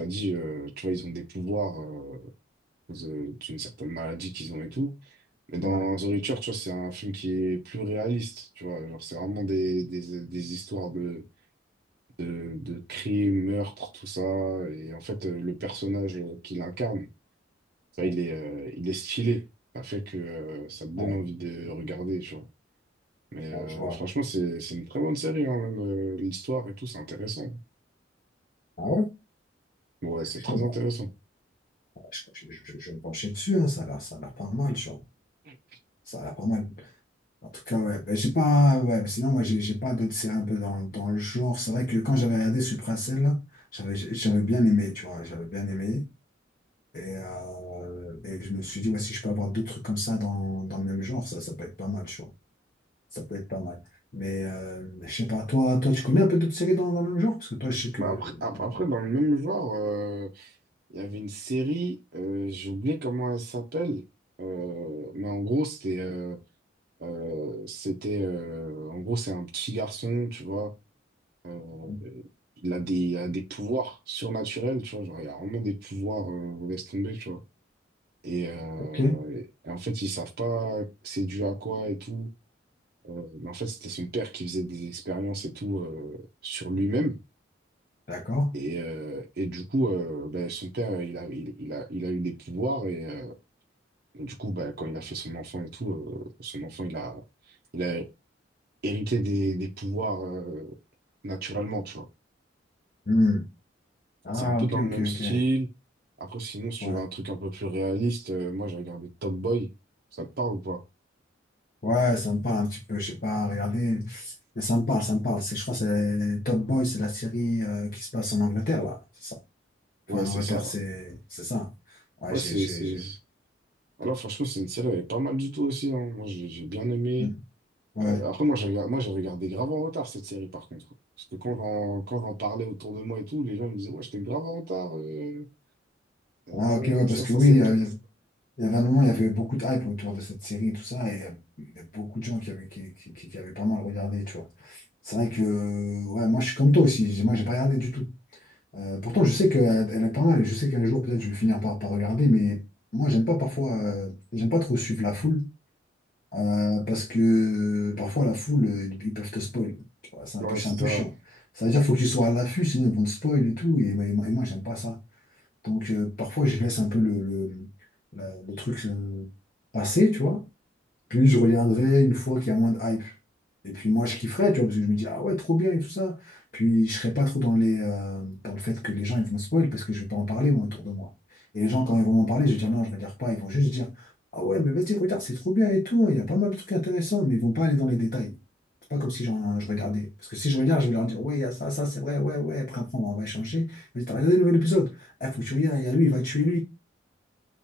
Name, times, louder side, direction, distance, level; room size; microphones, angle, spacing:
voice 1, 0.0-2.3 2.9-5.2 5.5-11.2 12.2-17.1 18.0-19.4 19.7-22.4 23.3-27.6 30.0-31.1 35.4-35.5 58.0-60.6 60.9-64.0 64.4-66.4 67.0-70.7 71.4-72.2 72.6-77.4 78.2-82.3 83.0-87.2 88.5-93.3 94.1-97.2 97.7-98.1 98.8-100.7 101.2-102.1 104.3-105.7 106.2-109.7 110.1-110.8 120.1-120.7 122.3-123.2 124.0-127.3 128.0-130.8 131.2-135.5 136.5-137.6 160.4-161.1, right 2 dB, 55° right, 0.7 m, -31 dB
voice 2, 23.5-24.0 28.8-29.1 30.5-30.6 32.1-32.2 32.5-35.0 36.1-36.9 37.7-46.0 46.9-52.3 53.1-53.8 54.1-58.2 71.9-72.0 78.9-79.2 88.1-88.5 103.1-103.5 104.2-105.4 106.8-107.0 111.8-119.4 120.1-123.0 127.2-127.3 128.0-128.2 136.5-137.9 138.6-148.1 148.4-152.6 152.9-155.5 156.3-159.8 160.1-161.1 161.5-165.0 165.6-167.7 168.1-169.3 169.7-170.4 171.1-173.1 173.6-188.4 188.9-196.6, left 1 dB, 45° left, 0.9 m, -26 dB
6.9 x 2.5 x 2.8 m
head